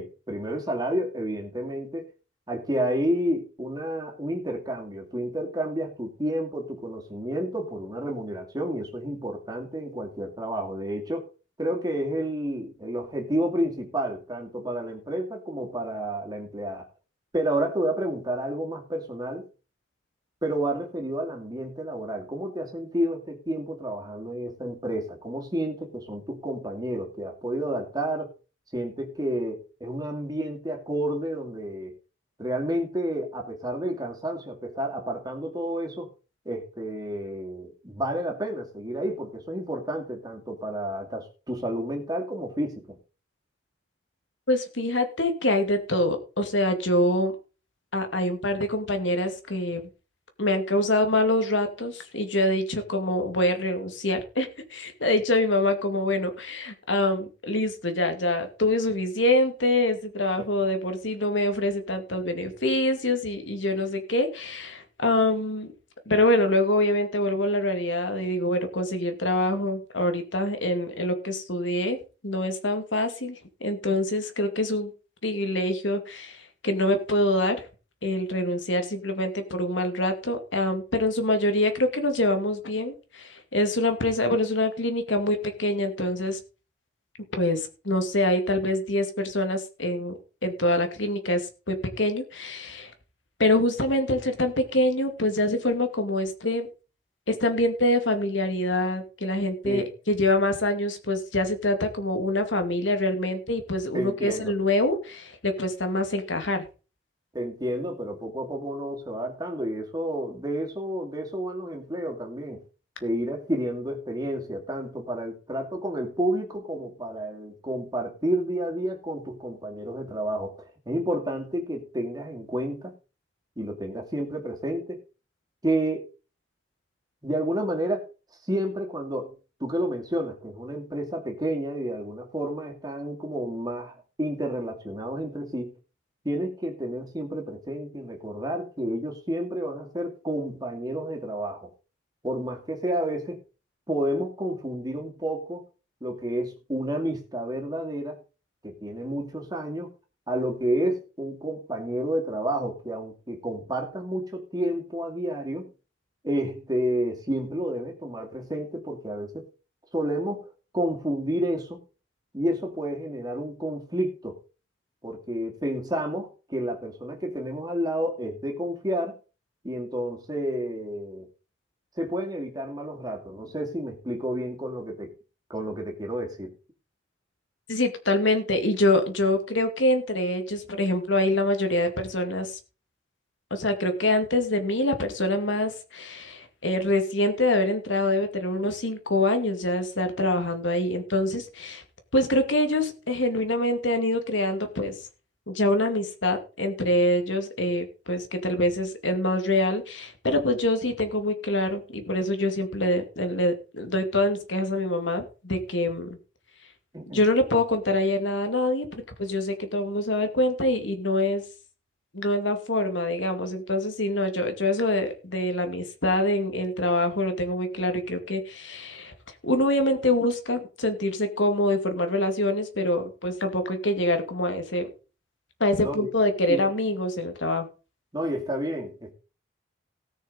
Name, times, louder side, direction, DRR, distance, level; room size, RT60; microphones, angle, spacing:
voice 1, 0.0-2.0 2.5-11.3 11.6-16.9 17.3-19.5 20.4-28.3 28.7-31.9 32.4-36.1 36.5-43.0 99.6-99.9 103.9-104.5 107.3-112.6 113.0-122.9 123.6-125.0 125.6-126.0 127.2-128.1 128.5-129.3 129.6-135.7 136.2-141.7 142.2-143.4 143.9-145.6 146.0-148.2 148.6-149.9 150.3-155.7 156.2-159.5 159.9-161.8 162.3-164.4 165.0-169.1 169.6-171.3 172.0-175.1 175.5-176.5 206.9-207.2 225.8-226.1 226.5-226.7 228.1-229.1, right 1 dB, 20° right, 2 dB, 2.5 m, -30 dB
voice 2, 44.5-47.3 47.9-49.8 50.4-65.7 66.1-72.0 72.2-74.9 75.2-77.6 78.0-86.4 87.3-90.1 90.4-91.4 91.7-92.9 93.4-96.7 97.3-106.6 177.7-182.6 183.5-191.8 192.1-194.9 195.5-206.2 207.1-211.4 212.1-219.1 219.4-224.9 225.6-227.7, left 1 dB, 85° left, 7 dB, 2.3 m, -25 dB
18.0 x 6.6 x 4.0 m, 0.33 s
head